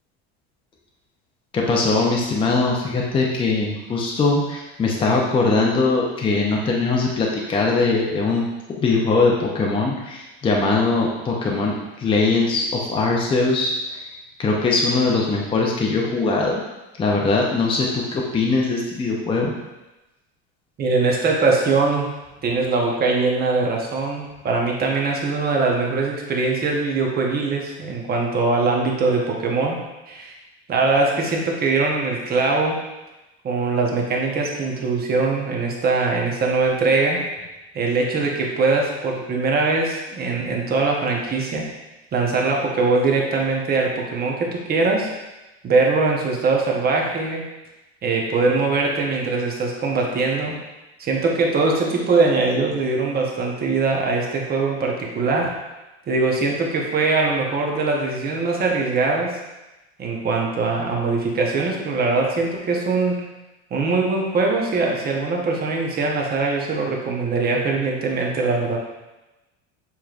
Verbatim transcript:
¿Qué pasó, mi estimado? Fíjate que justo me estaba acordando que no terminamos de platicar de, de un videojuego de Pokémon llamado Pokémon Legends of Arceus. Creo que es uno de los mejores que yo he jugado. La verdad, no sé tú qué opines de este videojuego. Mira, en esta ocasión tienes la boca llena de razón. Para mí también ha sido una de las mejores experiencias videojuegiles en cuanto al ámbito de Pokémon. La verdad es que siento que dieron en el clavo con las mecánicas que introducieron en esta, en esta nueva entrega. El hecho de que puedas por primera vez en, en toda la franquicia lanzar la Pokéball directamente al Pokémon que tú quieras, verlo en su estado salvaje, eh, poder moverte mientras estás combatiendo. Siento que todo este tipo de añadidos le dieron bastante vida a este juego en particular. Te digo, siento que fue a lo mejor de las decisiones más arriesgadas en cuanto a, a modificaciones, pero la verdad siento que es un, un muy buen juego. Si, a- si alguna persona iniciara la saga, yo se lo recomendaría fervientemente, la verdad.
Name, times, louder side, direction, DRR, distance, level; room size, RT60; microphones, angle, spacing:
voice 1, 1.5-8.4 8.8-14.0 14.4-16.6 17.0-19.5, left 3 dB, 15° left, -2 dB, 0.6 m, -21 dB
voice 2, 20.8-22.1 22.4-29.8 30.1-30.3 30.7-32.8 33.4-37.2 37.7-41.7 42.1-45.1 45.6-47.4 48.0-50.5 51.0-55.5 56.1-59.4 60.0-63.2 63.7-68.8, right 3 dB, 30° right, 0 dB, 0.8 m, -22 dB
7.0 x 3.1 x 2.4 m, 1.0 s
supercardioid pair, 135°, 31 cm